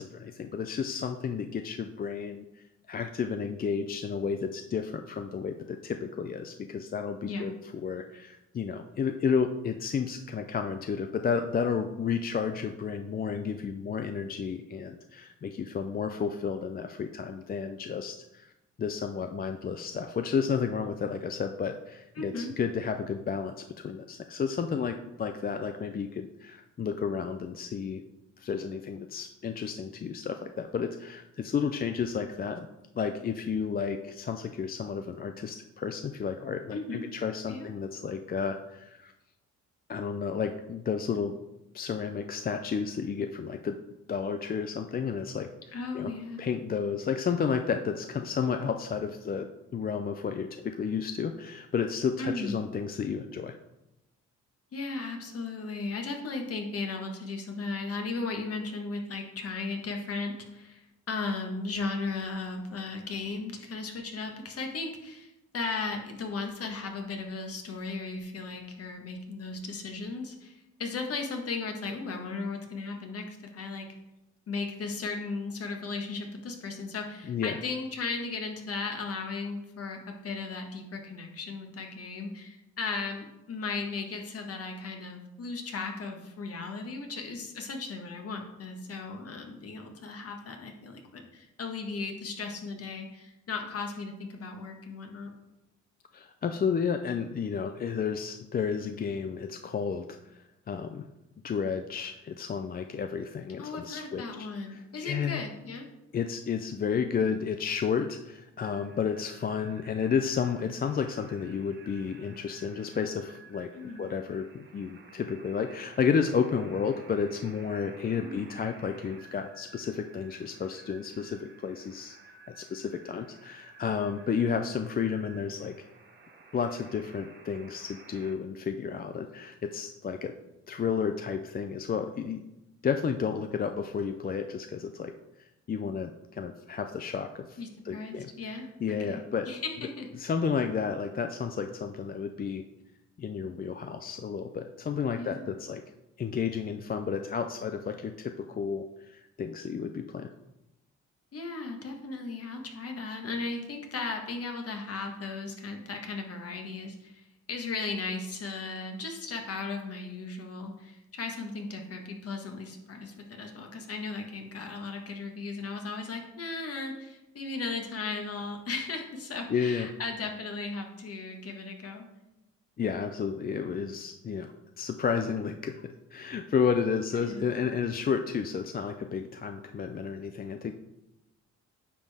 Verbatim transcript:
or anything, but it's just something that gets your brain active and engaged in a way that's different from the way that it typically is, because that'll be Yeah. good for, you know, it, it'll, it seems kind of counterintuitive, but that, that'll recharge your brain more and give you more energy and make you feel more fulfilled in that free time than just the somewhat mindless stuff, which there's nothing wrong with it, like I said, but it's Hmm. good to have a good balance between those things. So something like like that, like maybe you could look around and see if there's anything that's interesting to you, stuff like that. But it's it's little changes like that. Like if you like, it sounds like you're somewhat of an artistic person. If you like art, like maybe Hmm. try Yeah. something that's like uh, I don't know, like those little ceramic statues that you get from like the Dollar Tree or something, and it's like, you Oh know, yeah. paint those, like something like that that's kind somewhat outside of the realm of what you're typically used to, but it still touches Hmm. on things that you enjoy. Yeah, absolutely. I definitely think being able to do something like that, and even what you mentioned with like trying a different um genre of uh, game to kind of switch it up, because I think that the ones that have a bit of a story or you feel like you're making those decisions is definitely something where it's like, ooh, I want to know what's going to happen next if I like make this certain sort of relationship with this person. So I Yeah. think trying to get into that, allowing for a bit of that deeper connection with that game, um might make it so that I kind of lose track of reality, which is essentially what I want. Uh, so um being able to have that, I feel like would alleviate the stress in the day, not cause me to think about work and whatnot. Absolutely, yeah, and, you know, eh, there's there is a game, it's called, um, Dredge. It's on, like, everything, it's Oh, on I've heard of that Switch. one. Is it Yeah. good? Yeah. It's it's very good. It's short, um, but it's fun, and it is some. It sounds like something that you would be interested in, just based off like Mm. whatever you typically like. Like it is open world, but it's more A to B type. Like you've got specific things you're supposed to do in specific places at specific times, um, but you have some freedom, and there's like lots of different things to do and figure out. And it's like a thriller type thing as well. You definitely don't look it up before you play it, just because it's like you want to kind of have the shock of Be the game. surprised. Yeah. Yeah, yeah. Okay. But, but something like that, like that sounds like something that would be in your wheelhouse a little bit. Something like that Yeah. that's like engaging and fun, but it's outside of like your typical things that you would be playing. Yeah, definitely. I'll try that. And I think that being able to have those kind that kind of variety is is really nice to just step out of my usual, try something different, be pleasantly surprised with it as well. Cause I know that game got a lot of good reviews and I was always like, nah, maybe another time I'll so Yeah, yeah. I definitely have to give it a go. Yeah, absolutely. It was, you know, it's surprisingly good for what it is. So it's, Yeah. and, and it's short too, so it's not like a big time commitment or anything. I think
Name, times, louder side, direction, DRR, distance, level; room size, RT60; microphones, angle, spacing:
voice 1, 0.0-18.5 18.8-28.0 28.4-32.7 32.9-39.1 39.9-41.3 41.7-43.8 44.1-45.5 45.9-46.1 46.4-53.5 77.3-77.6 96.1-100.1 100.3-101.1 101.4-105.4 106.1-113.7 114.0-122.2 122.5-125.7 126.5-130.3 130.7-132.4 132.8-135.1 135.7-137.6 137.8-138.3 138.8-139.5 140.2-142.6 143.2-145.8 146.2-150.3 169.5-169.9 172.8-175.8 176.1-180.7, left 6 dB, 30° left, 7 dB, 0.4 m, -32 dB
voice 2, 22.2-22.5 36.7-37.0 37.5-37.7 45.7-46.5 52.2-52.6 54.7-73.9 74.5-95.3 103.6-105.9 113.7-114.1 118.1-118.5 137.6-140.1 145.1-145.5 151.3-172.1 177.1-177.5, left 3 dB, 50° left, 3 dB, 1.5 m, -36 dB
sound 1, 108.6-128.4, right 4 dB, 40° right, 1.2 m, -54 dB
9.3 x 5.3 x 3.5 m, 0.94 s
cardioid pair, 90°, 30 cm